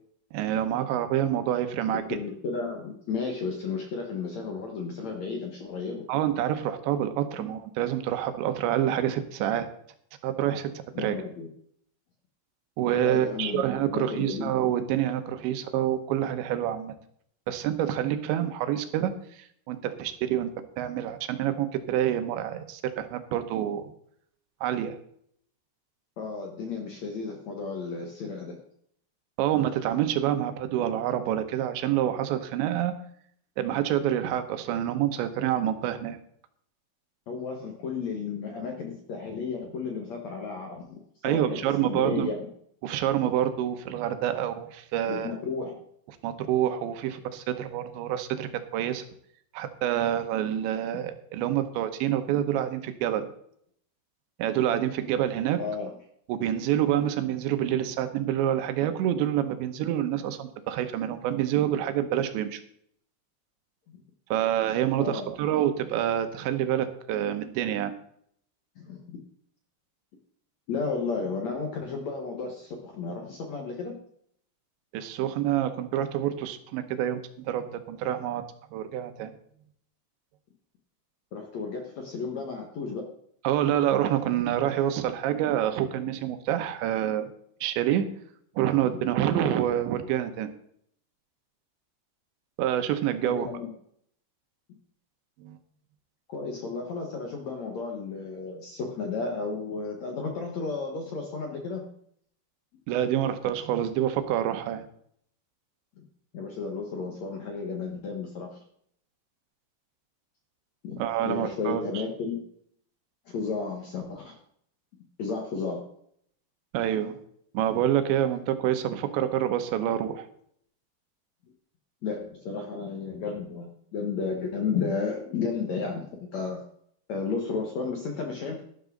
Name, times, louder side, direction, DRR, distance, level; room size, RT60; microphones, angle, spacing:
voice 1, 0.3-2.2 6.1-9.7 10.2-10.7 11.0-11.2 12.8-16.9 17.5-20.5 20.8-23.9 24.6-25.0 29.4-32.9 33.6-36.2 41.2-42.3 42.8-45.3 46.2-49.0 49.5-53.2 54.4-55.6 56.3-62.6 64.3-67.9 74.9-78.4 78.7-79.3 83.4-87.3 87.6-88.0 88.6-90.5 92.6-93.5 95.4-95.6 102.9-104.9 111.0-112.0 116.7-117.2 117.5-120.3, right 11 dB, 85° right, 9 dB, 3.3 m, -27 dB
voice 2, 2.1-6.1 10.9-11.5 13.0-14.5 26.2-28.6 37.3-41.0 41.3-42.5 45.1-45.8 55.6-55.9 65.0-65.3 68.8-69.0 70.7-73.9 81.3-83.0 93.2-93.7 96.3-101.9 106.0-106.1 106.3-108.6 110.8-112.4 113.3-114.4 115.2-115.8 122.0-126.6 127.1-128.6, left 4 dB, 60° left, 2 dB, 1.9 m, -33 dB
12.0 x 12.0 x 3.9 m, 0.67 s
omnidirectional pair, 5.0 m